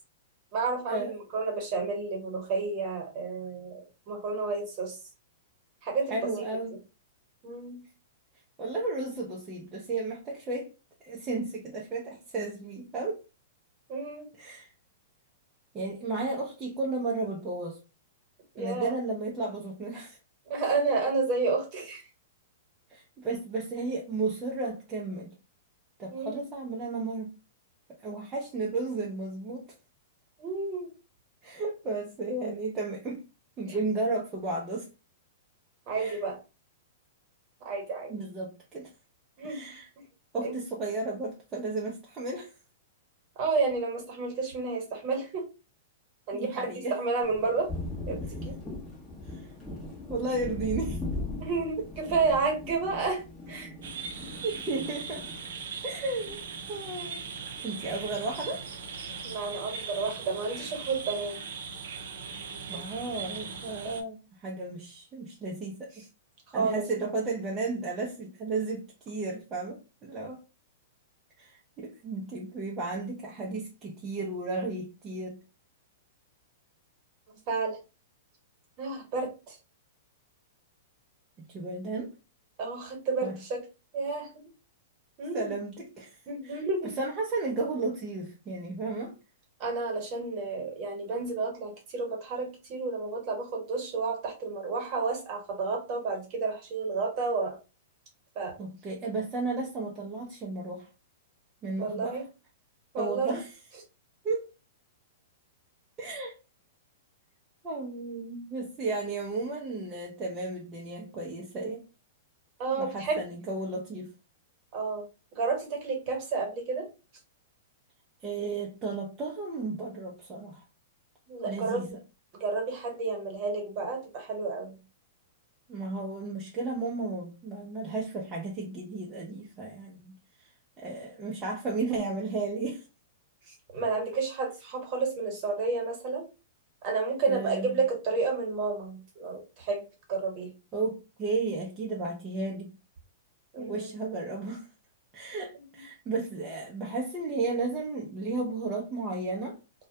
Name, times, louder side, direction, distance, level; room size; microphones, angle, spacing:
voice 1, 0.5-5.0 5.8-6.2 6.7-6.8 7.4-7.8 13.9-14.3 18.5-19.0 20.5-22.0 26.1-26.5 30.4-30.9 33.6-33.7 35.9-36.4 37.6-38.1 39.4-39.7 40.0-40.1 40.4-40.5 43.4-45.5 46.3-47.7 48.1-48.6 51.4-53.7 59.2-61.4 66.5-67.1 77.5-77.8 78.8-79.6 82.6-83.6 83.9-84.3 85.2-85.4 86.3-86.9 89.6-97.6 98.3-98.6 101.8-102.2 102.9-103.4 112.6-113.2 114.7-115.1 115.3-116.9 121.3-121.9 122.4-124.8 133.5-136.3 136.8-139.8 140.1-140.5 143.5-143.9 145.5-145.8, right 4 dB, 40° right, 1.1 m, -31 dB
voice 2, 6.1-6.7 8.6-10.7 11.0-13.2 14.4-14.7 15.7-17.8 18.6-20.2 22.9-25.3 26.0-27.4 27.9-29.7 31.4-33.2 33.6-34.9 35.9-36.2 38.1-38.9 39.4-39.9 40.3-42.5 46.3-47.0 49.2-49.5 50.1-51.0 54.4-55.3 55.8-56.4 56.7-57.2 57.6-58.6 59.8-59.9 62.7-66.0 66.5-70.4 71.4-75.4 81.5-82.1 83.2-83.3 85.3-86.2 86.4-86.6 87.0-89.1 98.6-100.9 101.6-102.2 103.0-103.5 104.2-104.5 106.0-106.4 107.6-111.9 112.7-114.1 118.2-120.6 121.4-122.0 125.7-130.5 130.8-132.8 137.3-137.8 140.7-142.7 143.6-144.7 145.1-149.6, right 3 dB, 20° right, 0.5 m, -33 dB
Thunder, 47.2-57.0 57.3-58.4, left 2 dB, 10° left, 0.7 m, -39 dB
sound 1, 53.8-64.0, right 6 dB, 70° right, 0.5 m, -39 dB
2.2 x 2.2 x 2.7 m
hypercardioid pair, 135°, 0 cm